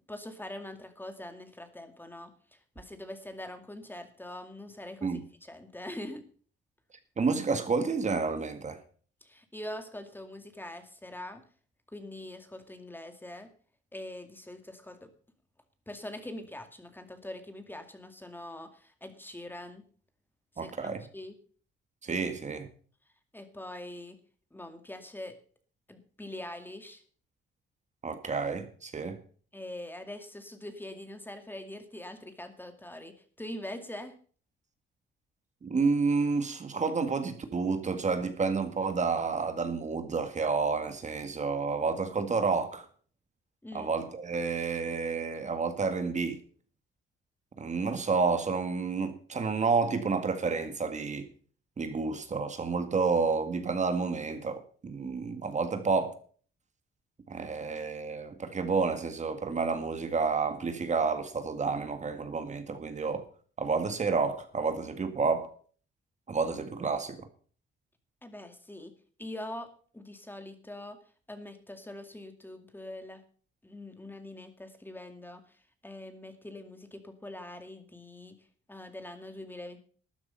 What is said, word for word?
posso fare un'altra cosa nel frattempo, no? Ma se dovessi andare a un concerto non sarei così Mm. efficiente. Che musica ascolti generalmente? Io ascolto musica estera, quindi ascolto inglese e di solito ascolto persone che mi piacciono, cantautori che mi piacciono, sono Ed Sheeran, se Ok. conosci, Sì, sì. e poi boh, mi piace Billie Eilish Ok, sì. e adesso su due piedi non saprei dirti altri cantautori. Tu invece? Mm, s- ascolto un po' di tutto, cioè dipende un po' da- dal mood che ho, nel senso, a volte ascolto rock, a Mm. volte, a volte R and B. Non lo so, sono, un- cioè non ho tipo una preferenza di, di gusto, sono molto, dipende dal momento. Mm, a volte pop, eh, perché boh, nel senso, per me la musica amplifica lo stato d'animo che è in quel momento, quindi oh, a volte sei rock, a volte sei più pop, a volte sei più classico. Eh beh sì, io di solito eh, metto solo su YouTube eh, la- mm, una linetta scrivendo eh, metti le musiche popolari di, eh, dell'anno duemilaventi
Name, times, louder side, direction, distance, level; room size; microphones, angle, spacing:
voice 1, 0.1-6.2 9.2-11.4 11.9-13.5 13.9-15.1 15.9-19.8 20.6-21.4 23.3-24.2 24.5-25.4 25.9-27.0 29.5-34.1 43.6-43.9 68.2-71.0 71.3-73.2 73.6-78.4 78.7-79.8, left 1 dB, 10° left, 2.2 m, -43 dB
voice 2, 7.2-8.8 20.6-21.0 22.0-22.7 28.0-29.2 35.6-42.9 43.7-46.4 47.6-51.3 51.8-56.1 57.3-63.2 63.6-65.5 66.3-67.2, right 4 dB, 35° right, 1.8 m, -30 dB
13.0 x 9.7 x 5.6 m
cardioid pair, 90°, 20 cm